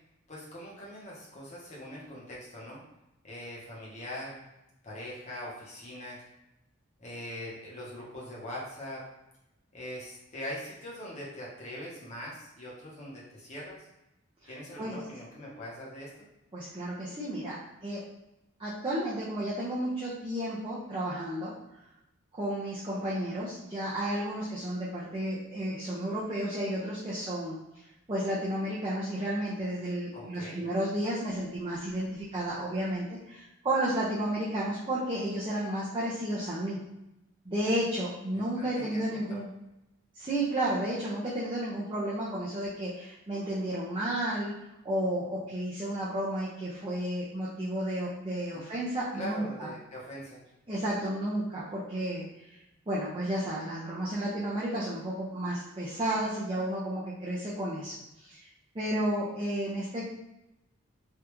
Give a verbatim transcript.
Pues cómo cambian las cosas según el contexto, ¿no? Eh, familiar, pareja, oficina, eh, los grupos de WhatsApp. Este, hay sitios donde te atreves más y otros donde te cierras. ¿Tienes alguna Pues, opinión que me puedas dar de esto? pues claro que sí, mira, eh, actualmente como ya tengo mucho tiempo trabajando con mis compañeros, ya hay algunos que son de parte, eh, son europeos y hay otros que son pues latinoamericanos y realmente desde el- Ok, los primeros días me sentí más identificada, obviamente, con los latinoamericanos porque ellos eran más parecidos a mí. De hecho, nunca he bastante tenido distinto. ningún. Sí, claro, de hecho, nunca he tenido ningún problema con eso de que me entendieron mal o, o que hice una broma y que fue motivo de, o- de ofensa, Claro, nunca. de, de ofensa. Exacto, nunca, porque, bueno, pues ya sabes, las bromas en Latinoamérica son un poco más pesadas y ya uno como que crece con eso. Pero eh, en este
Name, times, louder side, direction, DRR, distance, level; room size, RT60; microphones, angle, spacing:
voice 1, 0.3-2.8 3.2-4.4 4.8-6.2 7.0-9.0 9.7-13.9 14.5-16.3 30.1-30.7 38.3-39.0 39.3-39.4 48.5-48.6 49.1-50.4, left 1 dB, 35° left, -5 dB, 0.8 m, -42 dB
voice 2, 16.5-18.0 18.6-21.5 22.3-27.6 28.1-36.8 37.5-39.5 40.1-44.5 44.8-49.7 50.7-52.6 52.9-58.5 58.7-60.1, right 1 dB, 25° right, -7 dB, 0.5 m, -32 dB
3.3 x 2.4 x 3.0 m, 0.91 s
head